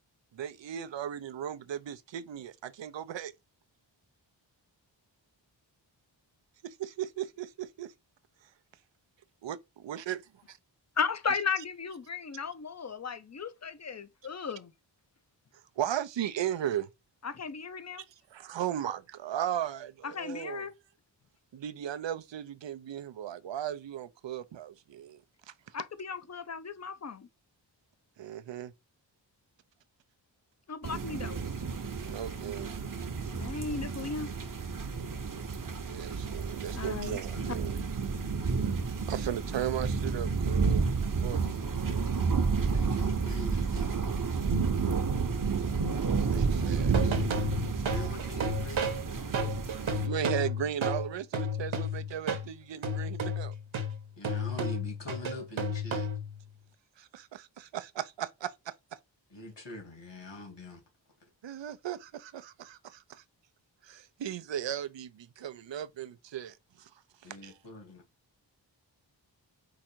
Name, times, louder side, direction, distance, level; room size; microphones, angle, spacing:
voice 1, 0.3-3.3 6.6-7.9 9.4-9.6 9.8-10.2 10.5-10.6 15.8-16.9 18.3-20.7 21.5-25.2 25.5-25.7 28.2-28.7 32.0-32.7 35.8-37.8 39.1-41.4 46.2-47.2 50.0-53.5 57.0-58.7 61.4-63.2 63.8-66.9 67.4-67.6, right 10 dB, 70° right, 0.6 m, -36 dB
voice 2, 11.0-14.7 17.2-18.0 20.0-20.7 25.7-27.3 30.7-31.4 33.4-34.3 36.7-37.2, left 5 dB, 35° left, 0.6 m, -35 dB
sound 1, 30.8-50.1, right 5 dB, 45° right, 0.9 m, -31 dB
voice 3, 42.7-44.2 47.8-49.5 54.2-56.1 59.3-60.8 67.2-68.0, left 1 dB, 65° left, 2.5 m, -44 dB
sound 2, 46.8-52.5 52.8-56.4, left 1 dB, 90° right, 1.0 m, -32 dB
4.8 x 2.5 x 4.4 m
wide cardioid pair, 50°, 46 cm